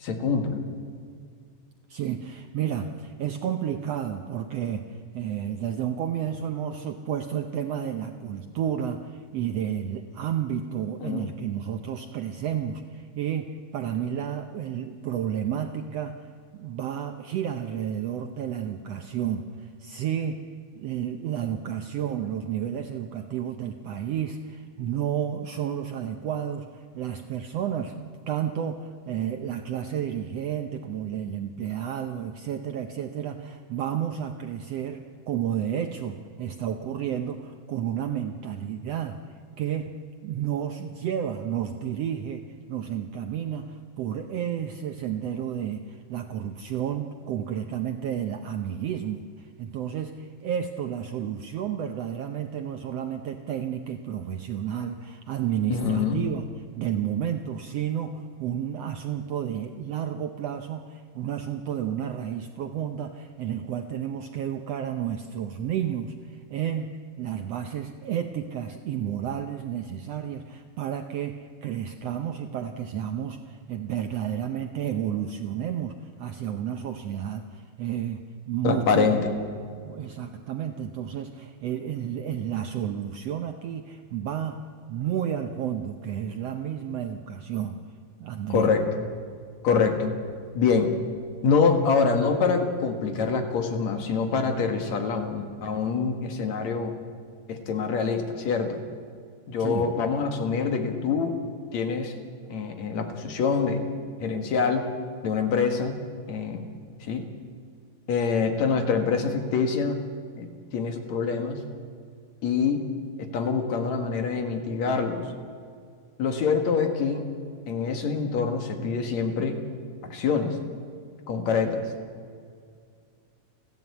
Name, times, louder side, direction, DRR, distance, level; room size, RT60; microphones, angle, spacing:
voice 1, 0.0-0.6 11.0-11.3 55.7-56.2 78.6-79.3 88.5-88.8 89.6-90.1 90.5-90.9 91.4-96.9 97.5-98.8 99.5-101.3 101.7-102.1 102.5-103.9 104.2-104.8 105.2-106.0 106.3-106.7 107.0-107.3 108.1-110.0 110.4-110.5 110.7-111.6 112.4-112.8 113.2-115.3 116.2-117.2 117.7-119.6 120.0-120.6 121.3-121.8, left 5 dB, 60° left, 5 dB, 2.7 m, -25 dB
voice 2, 1.9-16.1 16.5-20.4 20.8-39.2 39.6-40.0 40.2-42.4 42.7-56.4 56.8-66.9 67.2-78.2 78.5-79.2 79.8-84.6 84.9-87.8 88.2-88.7 99.6-100.0, right 9 dB, 75° right, 6 dB, 1.5 m, -31 dB
29.5 x 11.5 x 8.3 m, 2.2 s
omnidirectional pair, 3.8 m